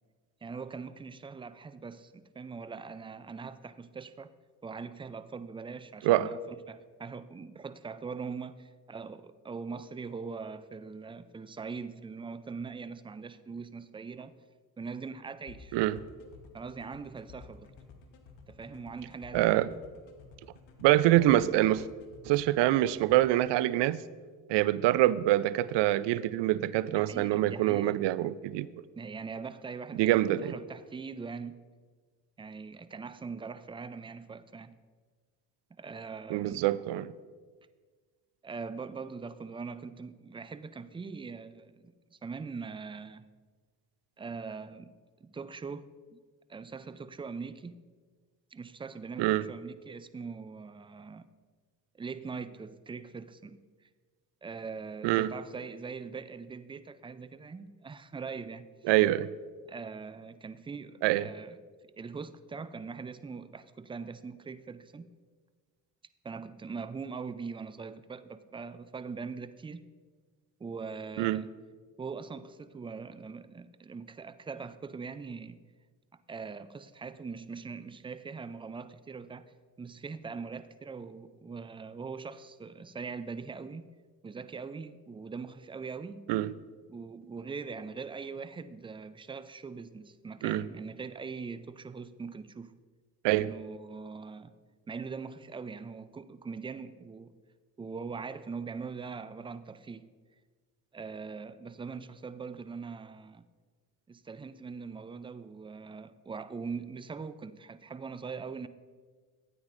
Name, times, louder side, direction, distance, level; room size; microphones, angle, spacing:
voice 1, 0.4-4.3 4.6-14.4 14.8-15.8 16.5-17.7 18.5-19.7 26.9-28.1 29.0-31.6 32.4-34.7 35.8-36.6 38.4-43.3 44.2-44.9 45.2-46.2 46.5-47.8 48.5-51.3 52.0-53.6 54.4-58.7 59.7-61.6 62.0-65.1 66.2-69.8 70.6-71.5 72.0-75.6 76.3-79.5 79.8-83.9 84.2-86.3 86.9-92.7 93.3-94.5 94.9-97.3 97.8-100.1 100.9-103.5 104.1-108.7, right 5 dB, 15° right, 0.3 m, -42 dB
sound 1, 15.5-23.2, left 5 dB, 75° left, 1.2 m, -53 dB
voice 2, 19.3-19.7 20.8-21.9 22.3-24.0 24.5-28.7 29.9-30.6 36.3-37.1 49.2-49.4 55.0-55.3 58.9-59.3 61.0-61.3 71.2-71.4 86.3-86.5 90.4-90.6 93.2-93.5, right 15 dB, 65° right, 0.5 m, -25 dB
13.0 x 8.9 x 2.5 m
supercardioid pair, 60°, 46 cm